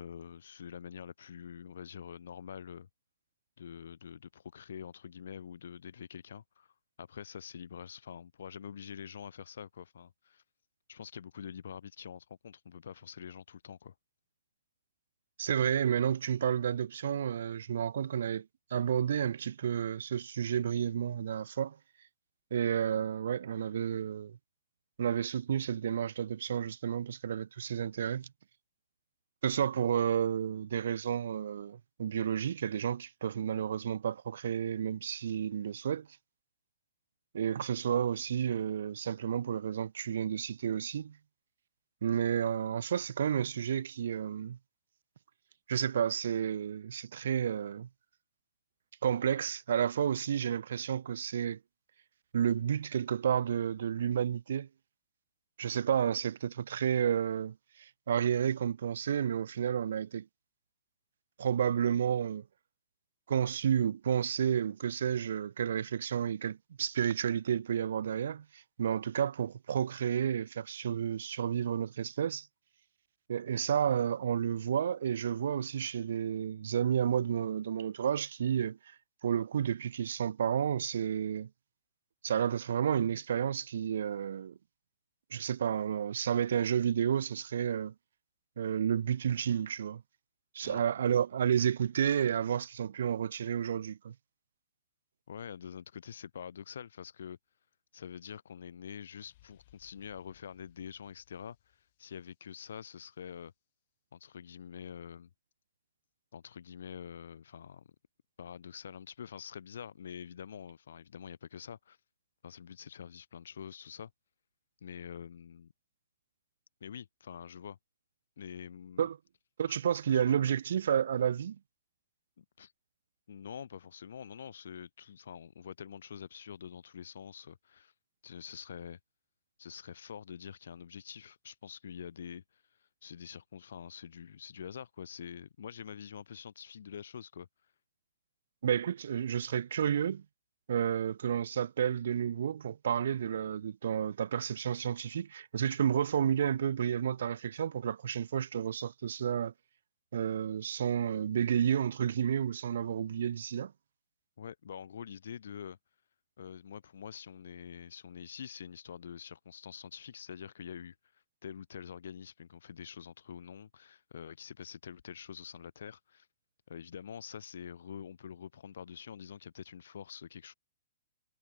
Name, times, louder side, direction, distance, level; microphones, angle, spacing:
voice 1, 0.0-2.9 3.6-6.7 7.0-10.4 10.9-13.9 90.6-90.8 95.3-97.4 97.9-101.6 102.0-103.5 104.1-105.3 106.3-107.9 108.4-112.0 112.4-114.1 114.8-115.7 116.8-117.8 118.4-119.1 120.1-120.2 122.4-122.7 123.3-127.9 128.2-129.0 129.6-137.5 154.4-155.8 156.4-166.3 166.7-170.5, left 8 dB, 70° left, 0.4 m, -46 dB
voice 2, 15.4-21.8 22.5-24.4 25.0-28.3 29.4-36.1 37.3-41.2 42.0-44.6 45.7-47.9 49.0-51.6 52.3-54.7 55.6-60.3 61.4-62.4 63.3-72.5 73.3-78.8 79.2-81.5 82.2-84.6 85.3-87.9 88.6-90.0 90.5-94.1 119.0-119.2 119.6-121.6 138.6-140.2 140.7-149.5 150.1-153.7, right 8 dB, 65° right, 0.3 m, -31 dB
Alien Chamber Opening, 99.2-103.0, left 17 dB, 40° left, 2.1 m, -66 dB
hypercardioid pair, 155°, 0 cm